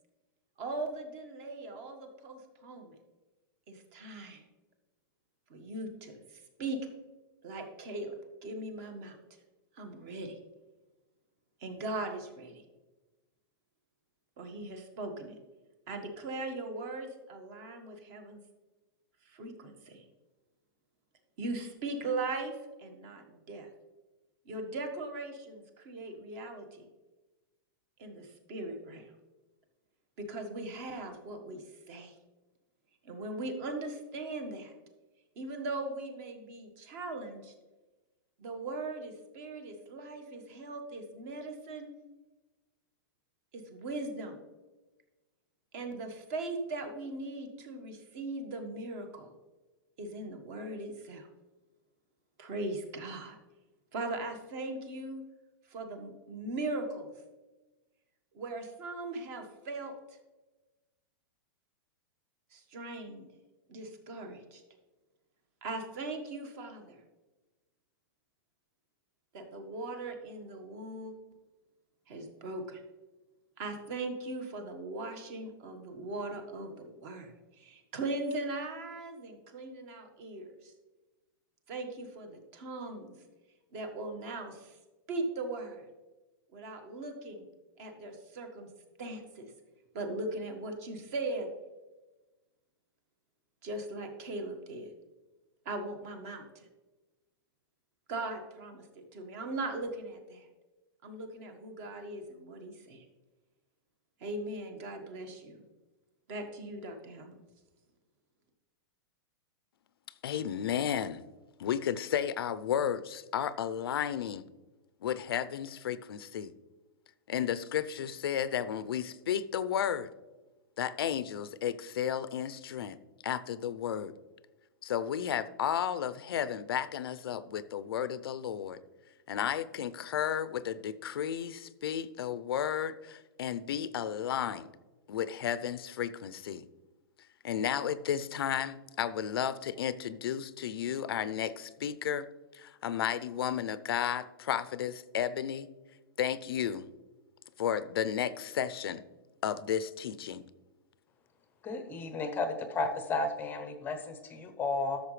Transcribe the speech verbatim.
all the delay, all the postponement. It's time for you to speak like Caleb. Give me my mountain. I'm ready. And God is ready, for he has spoken it. I declare your words align with heaven's frequency. You speak life and not death. Your declarations create reality in the spirit realm, because we have what we say. And when we understand that, even though we may be challenged, the word is spirit, is life, is health, is medicine, is wisdom, and the faith that we need to receive the miracle is in the word itself. Praise God. Father, I thank you for the miracles where some have felt strained, discouraged. I thank you, Father, that the water in the womb has broken. I thank you for the washing of the water of the word, cleansing eyes and cleaning our ears. Thank you for the tongues that will now speak the word without looking at their circumstances, but looking at what you said, just like Caleb did. I want my mountain. God promised it to me. I'm not looking at that. I'm looking at who God is and what he said. Amen. God bless you. Back to you, Doctor Helen. Amen. We could say our words are aligning with heaven's frequency. And the scripture said that when we speak the word, the angels excel in strength after the word. So we have all of heaven backing us up with the word of the Lord. And I concur with the decree, speak the word, and be aligned with heaven's frequency. And now at this time, I would love to introduce to you our next speaker, a mighty woman of God, Prophetess Ebony. Thank you for the next session of this teaching. Good evening, Covet to Prophesy family. Blessings to you all.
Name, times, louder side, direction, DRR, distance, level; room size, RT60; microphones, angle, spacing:
voice 1, 0.6-3.0 3.7-4.4 5.5-6.9 7.4-8.1 8.4-9.2 9.7-10.4 11.6-12.6 14.4-15.4 15.9-18.4 19.2-20.0 21.4-23.7 24.4-26.9 28.0-29.1 30.2-32.1 33.0-34.7 35.4-37.5 38.4-41.9 43.5-44.4 45.7-49.3 50.0-51.3 52.4-53.4 53.9-55.2 55.7-57.1 58.3-59.9 62.5-63.3 63.7-64.6 65.6-67.0 69.3-71.1 72.1-72.8 73.6-80.7 81.7-83.1 83.7-84.8 85.1-85.9 86.5-87.5 87.8-88.7 89.0-89.5 89.9-91.5 93.6-94.9 95.6-96.7 98.1-100.5 101.0-103.0 104.2-105.6 106.3-107.4, right 2 dB, 40° right, 5 dB, 1.5 m, -39 dB
voice 2, 110.2-111.2 111.6-114.5 115.0-116.5 117.3-120.1 120.8-124.1 124.8-128.8 129.3-134.7 135.1-136.6 137.4-142.3 142.5-145.7 146.2-146.9 147.6-149.0 149.4-150.4, left 9 dB, 90° left, 15 dB, 0.5 m, -33 dB
voice 3, 151.6-155.0, left 3 dB, 15° left, 8 dB, 0.7 m, -33 dB
12.5 x 6.5 x 3.2 m, 1.1 s
supercardioid pair, 160°, 12 cm